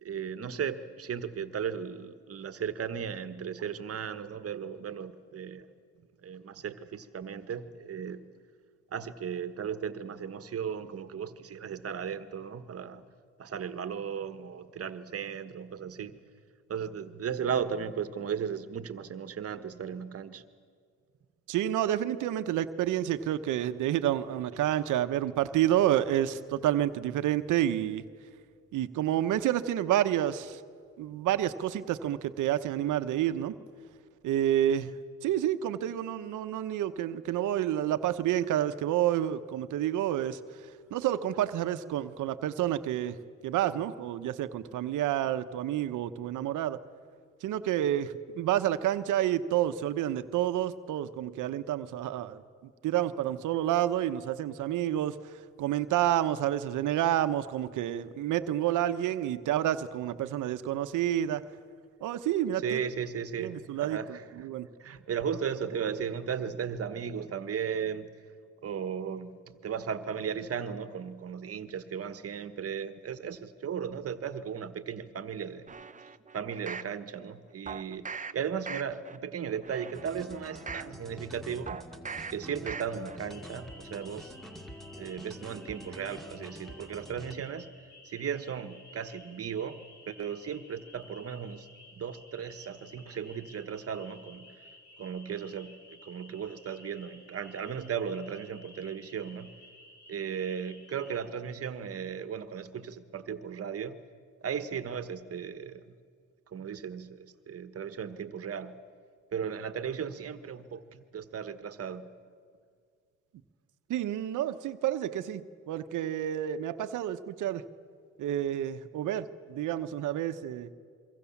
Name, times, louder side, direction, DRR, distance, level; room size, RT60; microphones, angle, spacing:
voice 1, 0.0-5.7 6.2-8.2 8.9-13.0 13.4-16.2 16.7-20.4 24.8-24.9 62.6-64.5 64.8-68.1 68.6-75.7 76.3-81.8 82.3-84.3 85.0-87.7 88.0-91.7 92.0-94.5 95.0-99.6 100.1-104.0 104.4-105.9 106.5-108.8 109.3-112.1, right 7 dB, 50° right, 12 dB, 1.4 m, -36 dB
voice 2, 21.5-28.0 28.7-30.6 31.0-33.6 34.2-40.4 40.9-43.2 43.4-46.8 47.4-61.4 62.0-62.8 63.4-64.7 113.9-117.6 118.2-120.7, right 12 dB, 85° right, 11 dB, 1.0 m, -29 dB
sound 1, 75.7-76.9 77.7-78.3 78.6-79.2 79.6-80.9 81.7-82.3 82.7-83.2 83.6-83.7, right 6 dB, 25° right, 0.8 m, -40 dB
sound 2, 79.9-87.3, equal, ahead, 2.0 m, -47 dB
sound 3, 83.3-101.2, left 1 dB, 65° left, 5.2 m, -54 dB
26.0 x 23.5 x 7.2 m, 2.1 s
cardioid pair, 90°, 30 cm